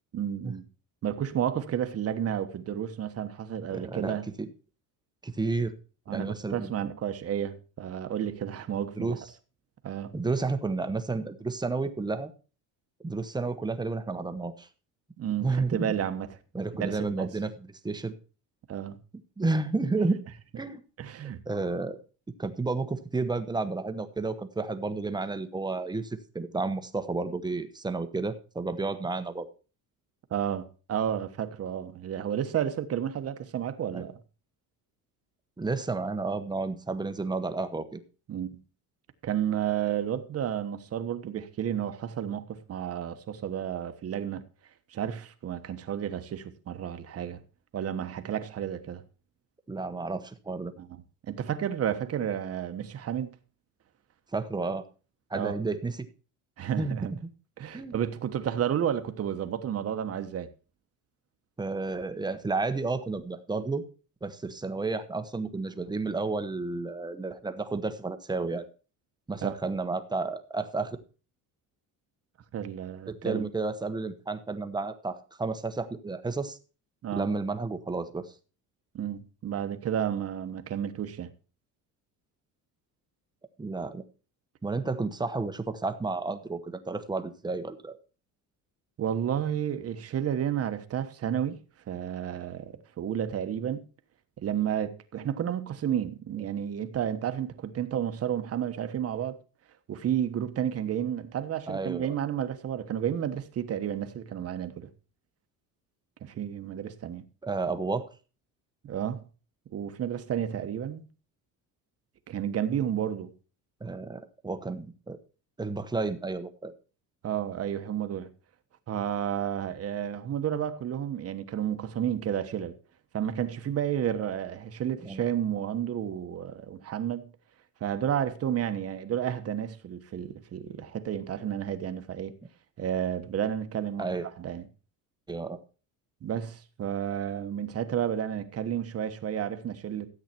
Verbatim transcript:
مم. مالكوش مواقف كده في اللجنة أو في الدروس مثلا حصلت قبل آه لا، كده؟ كتير كتير. أنا يعني كنت مثلا بسمع نقاش إيه، فقول لي كده المواقف اللي حصلت. دروس اه. الدروس احنا كنا مثلا دروس ثانوي كلها، دروس ثانوي كلها تقريبا احنا ما حضرناش. امم خدت بالي عامة. يعني كنا درس دايما مقضينا في الماس. البلاي ستيشن. اه. آه، كان في بقى موقف كتير بقى بنلعب براحتنا وكده، وكان في واحد برضه جه معانا اللي هو يوسف، كان ابن عم مصطفى برضه جه في ثانوي كده، فبقى بيقعد معانا برضه. اه اه فاكره. اه هو لسه لسه بيكلمون لحد دلوقتي، لسه معاك ولا؟ لسه معانا اه، بنقعد ساعات بننزل نقعد على القهوه وكده. مم. كان آه، الواد ده نصار برضو بيحكي لي ان هو حصل موقف مع صوصة ده في اللجنة. مش عارف ما كانش راضي يغششه في مرة ولا حاجة، ولا ما حكالكش حاجة زي كده؟ لا ما اعرفش الحوار ده. آه. انت فاكر فاكر آه، ميسي حامد؟ فاكره اه. حد اه. ده يتنسي؟ طب انتوا كنتوا بتحضروا له ولا كنتوا بتظبطوا الموضوع ده معاه ازاي؟ ف- يعني في العادي اه كنا بنحضر له، بس في الثانويه احنا اصلا ما كناش بادئين من الاول. آه، ان احنا بناخد درس فرنساوي يعني. مثلا اه خدنا معاه بتاع في اخر اخر الترم الترم. كده، بس قبل الامتحان خدنا بتاع بتاع خمس حصص حصص لم اه. المنهج وخلاص بس. مم. بعد كده ما ما كملتوش يعني؟ لا لا. امال انت كنت صاحب وبشوفك ساعات مع اندرو كده، انت عرفت بعض ازاي ولا؟ والله الشلة دي أنا عرفتها في ثانوي، في في أولى تقريبا. لما ك- احنا كنا منقسمين، يعني انت انت عارف، انت كنت انت ونصار ومحمد مش عارف ايه مع بعض، وفي جروب تاني كان جايين، انت عارف بقى عشان كانوا جايين ايوه. معانا المدرسة بره، كانوا جايين من مدرسة ايه تقريبا الناس اللي كانوا معانا دول. كان في مدارس تانية. آه ابو بكر. اه. وفي مدرسة تانية تقريبا كانت جنبيهم برضو. آه هو كان آه، الباكلاين، ايوه الباكلاين. اه ايوه هم دول. ف آه، هم دول بقى كلهم يعني كانوا منقسمين كده شلل. فما كانش في باقي غير آه، شلة آه. هشام واندرو و- ومحمد. فدول عرفتهم يعني يعني دول اهدى ناس في ال- في ال- في الحتة دي، انت عارف ان انا هادي يعني فايه. آه، بدأنا نتكلم مرة ايوه واحدة يعني. آه. بس فمن ساعتها بقى بدأنا نتكلم شوية شوية، عرفنا شلة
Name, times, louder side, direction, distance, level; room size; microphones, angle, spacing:
voice 1, 0.1-0.7 1.0-4.2 6.1-9.2 9.8-10.1 15.2-16.3 16.8-17.3 18.7-19.0 21.0-21.4 30.3-34.2 38.3-38.6 39.2-44.4 44.9-47.4 47.7-49.0 50.8-53.3 55.3-55.6 56.6-57.1 57.6-60.5 69.4-69.6 72.5-73.5 77.0-77.3 78.9-81.3 89.0-91.6 91.9-93.8 94.4-99.4 99.9-104.9 106.2-107.2 108.8-109.3 109.7-111.0 112.3-113.3 117.2-118.3 118.9-122.7 123.1-127.3 127.8-132.3 132.8-134.7 136.2-140.1, right 9 dB, 40° right, 1.2 m, -31 dB
voice 2, 3.7-4.5 5.2-5.8 6.1-6.7 9.0-9.2 10.1-12.3 13.0-14.7 15.4-15.9 16.5-18.1 19.4-20.2 20.6-20.8 21.5-22.0 22.4-29.5 33.9-34.0 35.6-38.0 49.7-50.7 54.3-54.8 55.3-56.0 56.7-57.2 57.7-57.9 61.6-63.8 64.2-68.7 69.3-71.0 73.1-76.6 77.1-78.3 83.6-84.0 84.6-88.0 101.7-102.2 107.4-108.0 113.8-115.2 115.6-116.7 125.0-125.2 134.0-134.3 135.3-135.6, right 3 dB, 10° right, 1.0 m, -31 dB
13.5 x 8.2 x 4.4 m
cardioid pair, 140°, 37 cm